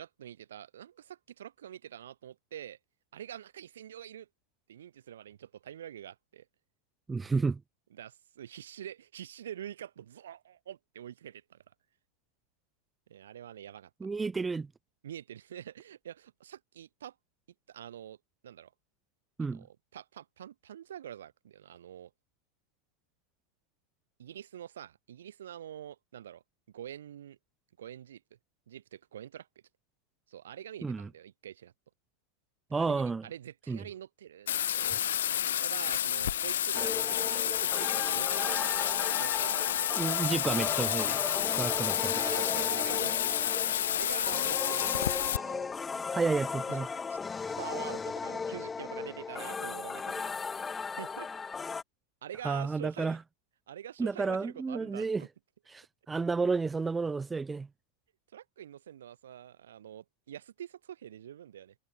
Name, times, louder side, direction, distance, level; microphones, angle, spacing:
voice 1, 0.0-2.8 3.1-4.3 4.7-6.5 7.2-7.5 7.9-11.6 13.1-13.9 15.0-17.2 17.7-18.2 18.4-18.7 19.4-22.1 24.2-26.4 26.7-27.4 27.8-28.2 28.7-29.5 30.3-31.7 32.7-34.5 34.8-35.0 35.6-39.9 40.3-40.8 41.1-41.5 42.1-43.3 43.9-45.7 46.7-46.8 47.1-50.2 51.0-51.3 52.2-53.2 53.7-55.3 58.3-61.7, right 10 dB, 60° right, 2.0 m, -46 dB
voice 2, 7.1-7.6 14.0-14.7 19.4-19.6 30.8-31.1 32.7-33.2 33.7-33.8 40.0-42.2 46.1-46.9 52.4-53.2 54.0-55.2 55.7-57.7, right 4 dB, 15° right, 1.0 m, -31 dB
Bathtub (filling or washing), 34.5-45.4, left 10 dB, 60° left, 0.8 m, -30 dB
sound 1, 36.7-51.8, left 5 dB, 15° left, 0.5 m, -37 dB
figure-of-eight pair, 90°, 0 cm